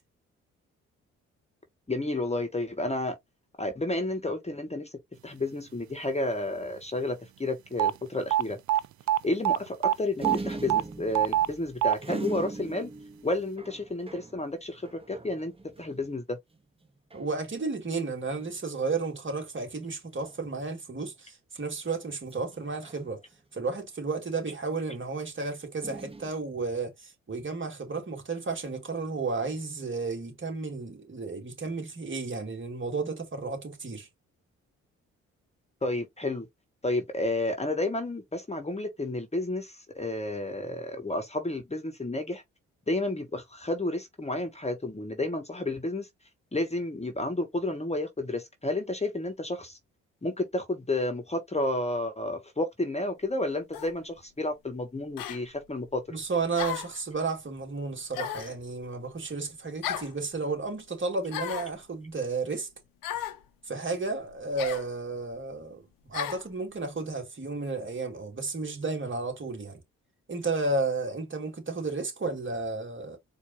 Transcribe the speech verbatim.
جميل والله. طيب انا ع- بما ان انت قلت ان انت نفسك تفتح بيزنس وان دي حاجه شاغله تفكيرك الفتره الاخيره، ايه اللي موقفك اكتر انك تفتح بيزنس؟ آه، البيزنس بتاعك هل هو راس المال، ولا ان انت شايف ان انت لسه ما عندكش الخبره الكافيه ان انت تفتح البيزنس ده؟ واكيد الاتنين، انا أنا لسه صغير ومتخرج، فاكيد مش متوفر معايا الفلوس، في نفس الوقت مش متوفر معايا الخبرة. فالواحد في الوقت ده بيحاول ان هو يشتغل في كذا حتة و... ويجمع خبرات مختلفة عشان يقرر هو عايز يكمل بيكمل في ايه، يعني لأن الموضوع ده تفرعاته كتير. طيب حلو. طيب آه، انا دايما بسمع جمله ان البيزنس آه، واصحاب البيزنس الناجح دايما بيبقى خدوا ريسك معين في حياتهم، وان دايما صاحب البيزنس لازم يبقى عنده القدره ان هو ياخد ريسك. فهل انت شايف ان انت شخص ممكن تاخد آه، مخاطره في وقت ما وكده، ولا انت دايما شخص بيلعب في المضمون وبيخاف من المخاطر؟ بص، هو انا شخص بلعب في المضمون الصراحة، يعني ما باخدش ريسك في حاجات كتير، بس لو الامر تطلب ان انا اخد ريسك في حاجة، آه، أعتقد ممكن أخدها في يوم من الأيام، أو بس مش دايما على طول يعني. أنت أنت ممكن تاخد الريسك ولا؟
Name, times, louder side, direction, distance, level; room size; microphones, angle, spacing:
voice 1, 1.9-3.1 3.6-5.0 5.2-8.6 9.2-12.9 13.2-15.5 15.8-16.4 35.8-36.5 36.8-42.4 42.9-46.1 46.5-49.8 50.2-56.0, left 2 dB, 20° left, 1.3 m, -31 dB
sound 1, 7.8-7.9 8.3-8.4 8.7-9.2 9.5-9.6 9.8-9.9 10.2-10.4 10.7-10.8 11.2-11.5 11.8-11.9, right 12 dB, 55° right, 0.4 m, -23 dB
sound 2, 10.2-16.2 16.5-16.6 16.8-17.3 18.2-18.8 20.2-20.7 22.3-23.6 25.8-26.3, right 3 dB, 15° right, 1.2 m, -40 dB
voice 2, 17.1-23.2 23.5-34.1 56.1-62.7 63.7-69.8 70.3-73.2, right 3 dB, 35° right, 2.1 m, -33 dB
sound 3, 53.7-54.0 55.2-55.4 56.6-57.0 58.1-58.6 59.8-60.1 61.3-61.7 63.0-63.4 64.6-64.9 66.1-66.4, left 11 dB, 70° left, 0.8 m, -34 dB
4.4 x 2.7 x 3.1 m
hypercardioid pair, 45°, 35 cm